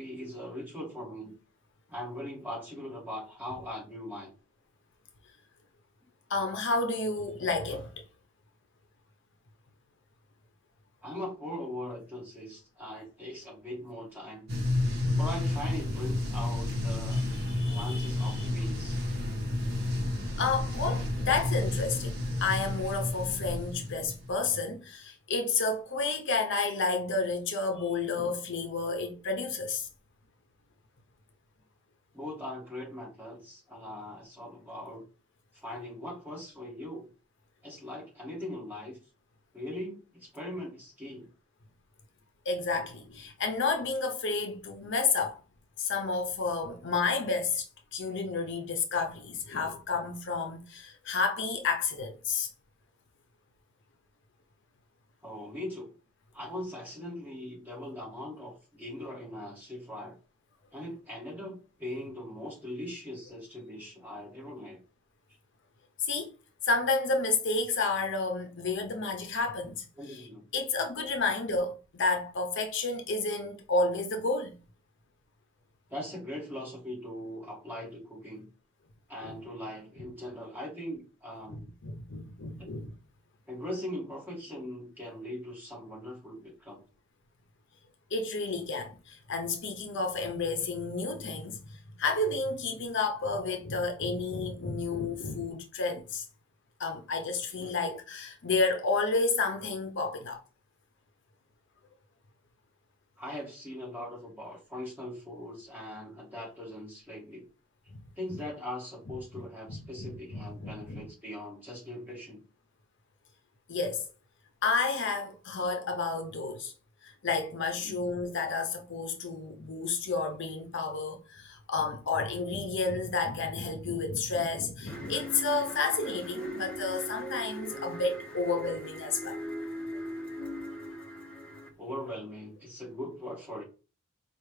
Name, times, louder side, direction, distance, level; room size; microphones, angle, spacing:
voice 1, 0.0-1.3 1.9-4.3 11.0-14.5 15.1-17.2 17.6-19.0 32.1-35.0 35.5-37.1 37.6-39.0 39.5-41.3 55.2-55.9 56.3-60.2 60.7-64.8 70.0-70.5 75.9-78.5 79.1-81.7 82.6-82.7 83.5-86.8 97.6-97.7 103.2-107.4 108.2-112.4 117.8-118.0 131.8-133.6, left 1 dB, 10° right, 2.0 m, -40 dB
voice 2, 6.3-8.0 17.5-18.5 19.6-19.8 20.4-29.9 42.5-45.4 45.8-52.5 66.0-66.3 66.6-69.8 70.5-74.6 79.2-79.3 81.5-82.9 88.1-96.3 96.8-100.4 107.9-108.0 109.7-111.1 113.7-114.1 114.6-116.7 117.0-129.4, left 4 dB, 60° left, 0.7 m, -31 dB
sound 1, 14.5-24.3, left 2 dB, 50° right, 1.1 m, -31 dB
sound 2, 124.9-131.7, equal, 5° left, 1.0 m, -40 dB
4.7 x 2.4 x 3.1 m
head